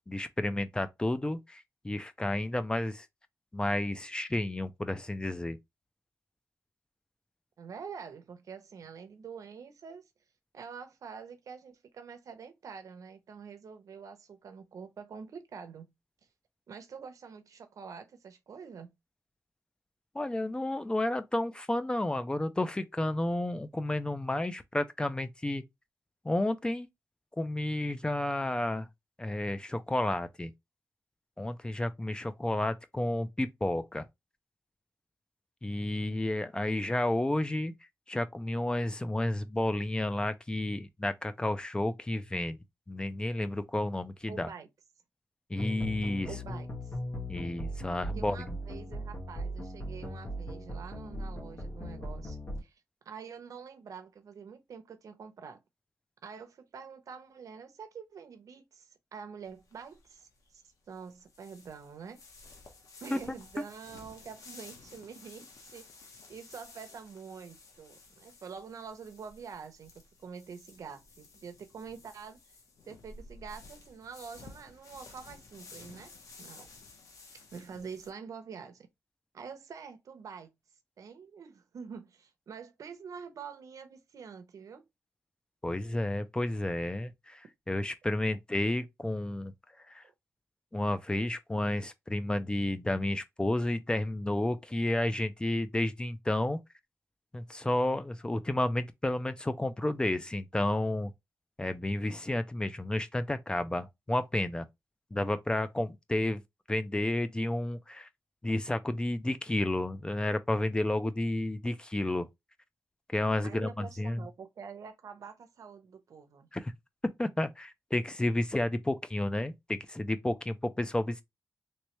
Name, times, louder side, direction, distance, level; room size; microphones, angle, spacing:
voice 1, 0.1-3.1 3.5-5.6 20.1-25.6 26.2-26.9 27.4-28.9 29.2-30.5 31.4-34.1 35.6-37.7 38.1-44.5 45.5-46.3 47.3-48.6 63.1-63.2 85.6-89.5 89.9-90.0 90.7-96.6 97.3-101.1 101.6-104.7 105.1-106.4 106.7-108.1 108.4-112.3 113.1-114.2 116.5-116.7 117.2-121.2, left 1 dB, 15° left, 0.4 m, -31 dB
voice 2, 7.6-10.0 10.5-15.9 16.7-18.9 44.3-44.7 46.3-46.9 48.1-55.6 56.2-62.2 63.0-72.4 72.9-76.1 76.4-76.7 77.3-78.9 79.3-80.5 81.0-84.8 90.0-90.1 113.4-116.5, right 6 dB, 85° right, 0.7 m, -46 dB
sound 1, 45.6-52.6, equal, 60° left, 1.5 m, -38 dB
sound 2, 59.4-78.1, left 3 dB, 90° left, 0.9 m, -54 dB
3.2 x 3.1 x 3.0 m
wide cardioid pair, 105°, 6 cm